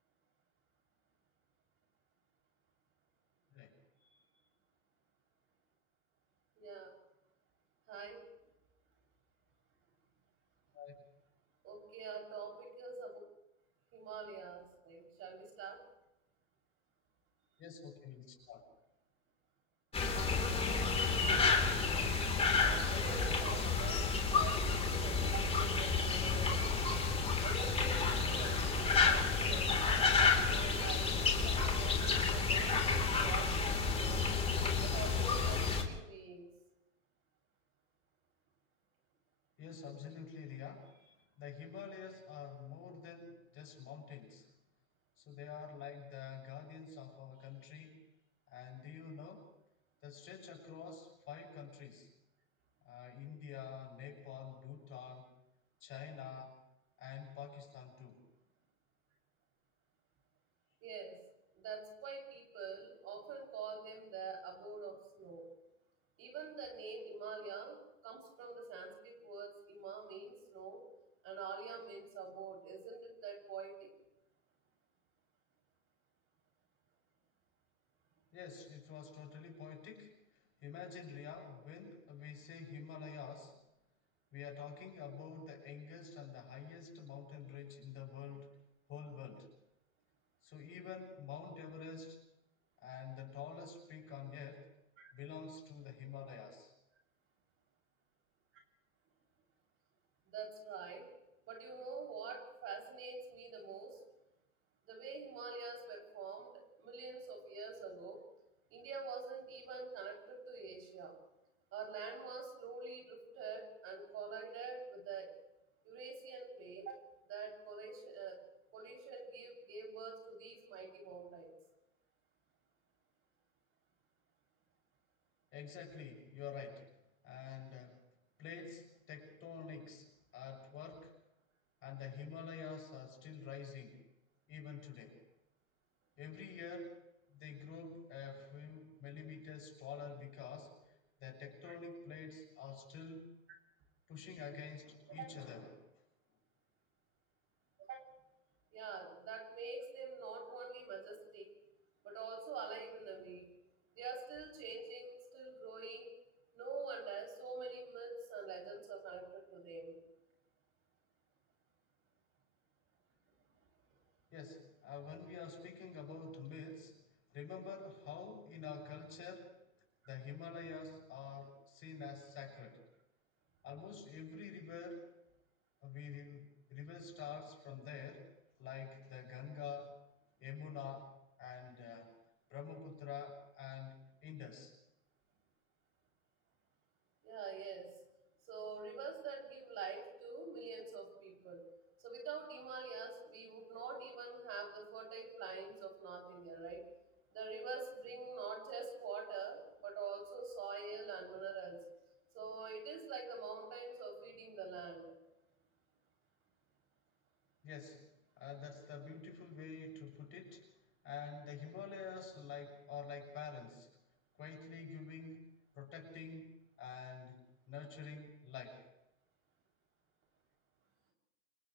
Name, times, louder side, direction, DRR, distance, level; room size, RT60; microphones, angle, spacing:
voice 1, 6.6-6.9 7.9-8.2 11.6-13.2 13.9-15.8 21.3-22.2 22.6-26.8 27.4-30.2 30.5-34.3 34.8-36.5 60.8-61.2 61.6-65.5 66.2-67.8 68.0-70.9 71.2-73.9 95.0-95.1 100.3-101.1 101.5-104.0 104.9-108.2 108.7-111.1 111.7-115.4 115.8-117.0 117.3-118.4 118.7-121.5 141.7-141.8 145.1-145.3 147.8-148.0 148.7-151.5 152.0-153.4 153.9-156.1 156.5-160.0 187.2-187.9 188.5-191.6 192.0-196.8 197.3-201.8 202.3-205.1, right 5 dB, 30° right, 1 dB, 7.7 m, -46 dB
voice 2, 17.6-18.6 39.6-40.9 41.4-44.5 45.2-48.1 48.5-49.4 50.0-52.1 52.8-55.3 55.8-56.6 57.0-58.2 78.3-80.1 80.6-83.5 84.3-88.5 88.9-89.5 90.4-92.2 92.8-94.7 95.1-96.7 125.5-126.8 127.2-128.0 128.4-130.1 130.3-131.1 131.8-134.0 134.5-135.2 136.2-136.9 137.3-140.7 141.2-143.3 144.1-145.8 164.3-167.0 167.3-169.5 170.1-172.8 173.6-175.0 175.8-178.2 178.6-180.0 180.4-181.1 181.4-182.1 182.5-183.9 184.2-184.7 207.6-208.0 208.4-210.7 211.0-213.9 214.4-215.4 215.7-216.5 216.8-218.8, left 7 dB, 30° left, 1 dB, 7.3 m, -48 dB
sound 1, 19.9-35.8, left 4 dB, 15° left, 3.8 m, -31 dB
30.0 x 29.0 x 3.3 m, 0.89 s
hypercardioid pair, 120°, 40 cm